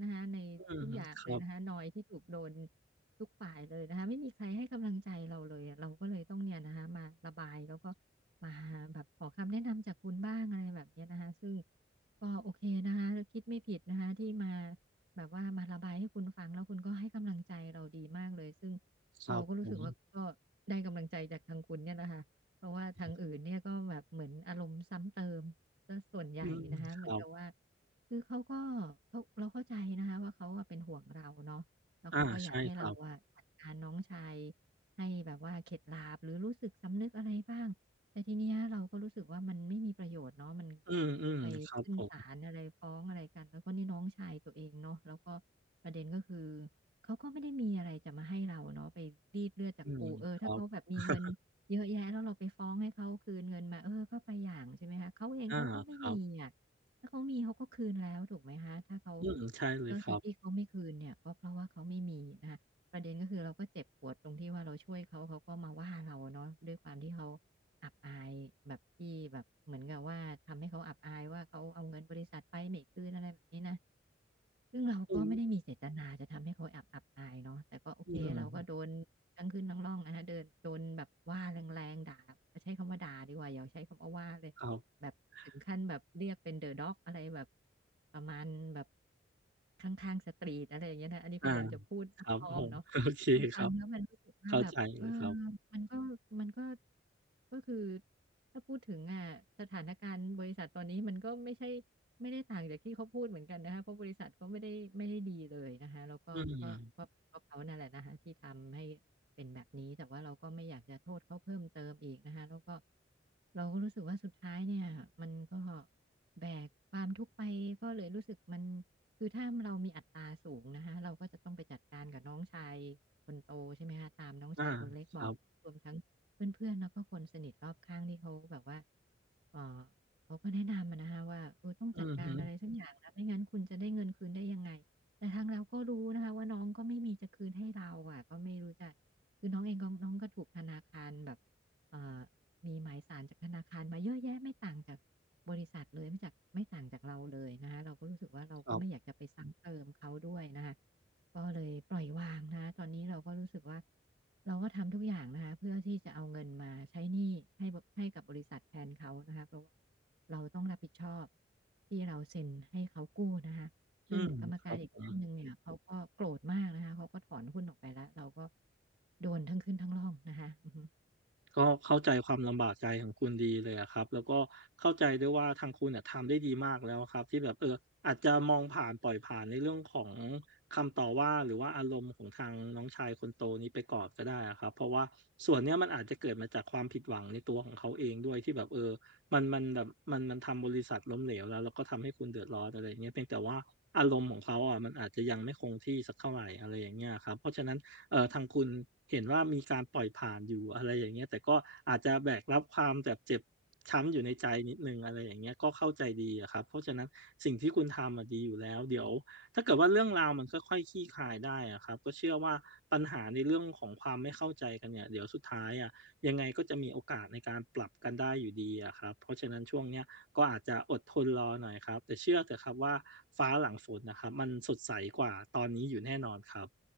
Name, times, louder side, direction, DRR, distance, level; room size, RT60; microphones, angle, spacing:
voice 1, 0.0-2.7 3.4-7.9 8.4-11.6 12.2-14.8 15.2-18.8 19.3-20.3 20.7-22.3 22.6-25.5 25.9-27.5 28.1-31.6 32.0-33.2 33.6-34.5 35.0-37.7 38.2-40.8 41.4-45.4 45.8-46.7 47.0-49.7 50.0-51.4 51.7-56.5 57.1-59.3 59.9-62.6 62.9-67.4 67.8-73.8 74.7-79.1 79.4-84.5 85.0-85.1 85.5-87.5 88.1-88.9 89.8-92.1 92.4-92.8 93.4-94.1 94.4-94.7 95.0-96.8 97.5-98.0 98.7-101.8 102.2-107.1 107.5-109.0 109.4-112.8 113.5-115.9 116.4-118.8 119.2-123.0 123.3-125.3 125.6-126.0 126.4-128.8 129.5-129.9 130.3-134.8 135.2-138.9 139.4-141.4 141.9-142.3 142.6-145.0 145.5-150.8 151.3-153.8 154.5-159.7 160.3-161.3 161.9-163.7 164.1-168.5 169.2-170.9, right 2 dB, 60° right, 1.8 m, -42 dB
voice 2, 0.6-1.4 19.2-19.9 26.4-27.2 32.1-33.0 40.9-42.1 49.8-50.6 51.0-51.3 55.5-56.2 59.2-60.2 75.1-75.4 78.1-78.6 84.6-84.8 91.4-91.8 92.3-93.7 94.5-95.3 106.3-106.9 124.6-124.9 125.2-125.4 131.9-132.5 148.7-148.8 164.1-165.1 171.5-177.8 178.0-180.4 180.7-185.1 185.4-189.0 189.3-193.6 193.9-203.4 203.8-226.7, right 2 dB, 75° right, 3.2 m, -35 dB
open air
head